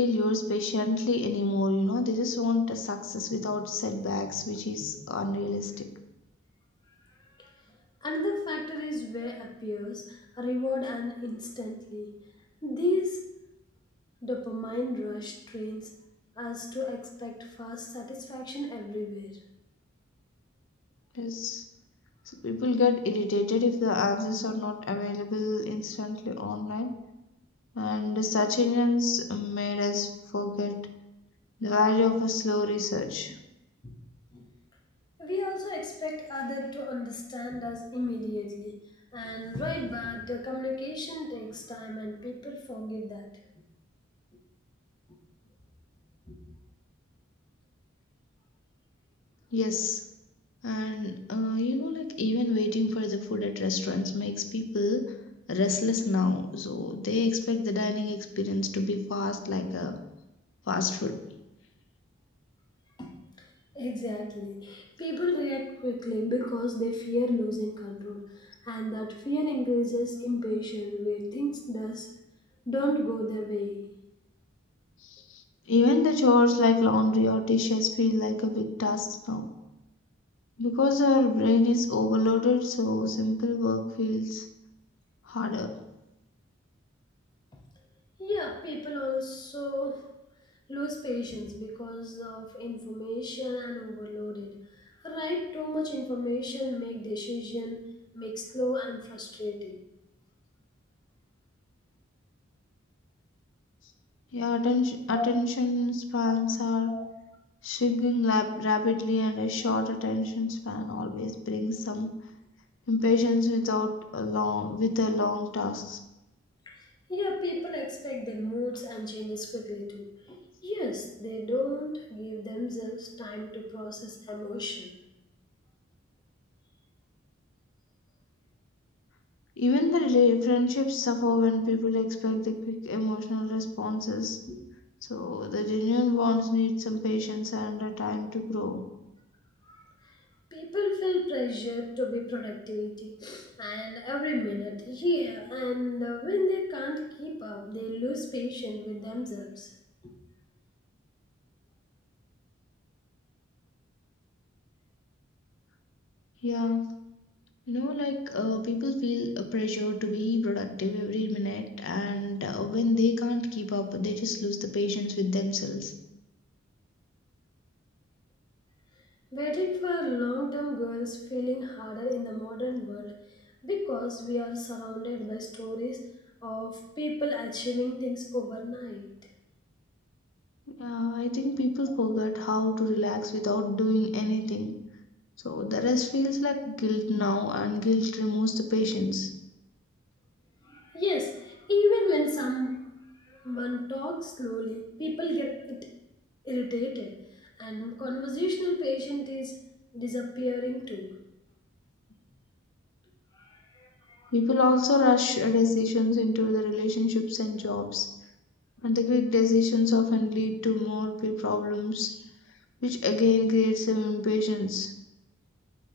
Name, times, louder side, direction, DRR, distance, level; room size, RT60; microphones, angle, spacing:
voice 1, 0.0-5.9 21.1-21.6 22.4-26.9 27.7-30.9 31.6-33.3 49.5-50.0 50.6-55.1 55.5-60.0 60.7-61.2 75.7-79.5 80.6-84.5 85.3-85.8 104.3-106.9 107.6-112.1 112.9-116.0 129.6-134.4 135.1-138.8 156.4-156.9 157.7-165.9 180.7-184.7 185.4-189.3 204.3-208.1 208.8-212.1 212.8-214.9, left 3 dB, 70° left, 8 dB, 0.6 m, -27 dB
voice 2, 4.8-5.2 7.4-7.5 8.0-12.1 12.6-13.2 14.2-15.9 16.4-19.3 33.8-34.0 34.3-34.4 35.2-38.8 39.1-43.2 46.3-46.4 63.0-63.1 63.7-72.1 72.7-73.9 88.2-90.1 90.7-94.6 95.0-97.8 98.1-99.8 105.1-105.3 106.9-107.0 116.7-124.9 134.5-134.6 139.6-139.8 140.0-140.1 140.5-149.7 150.0-150.1 169.3-173.1 173.6-176.0 176.4-179.1 190.6-192.7 193.3-195.8 196.4-199.5 199.9-201.1 203.3-203.9 204.2-204.3, left 1 dB, 20° left, 0 dB, 0.8 m, -32 dB
6.3 x 5.4 x 2.8 m, 0.93 s
head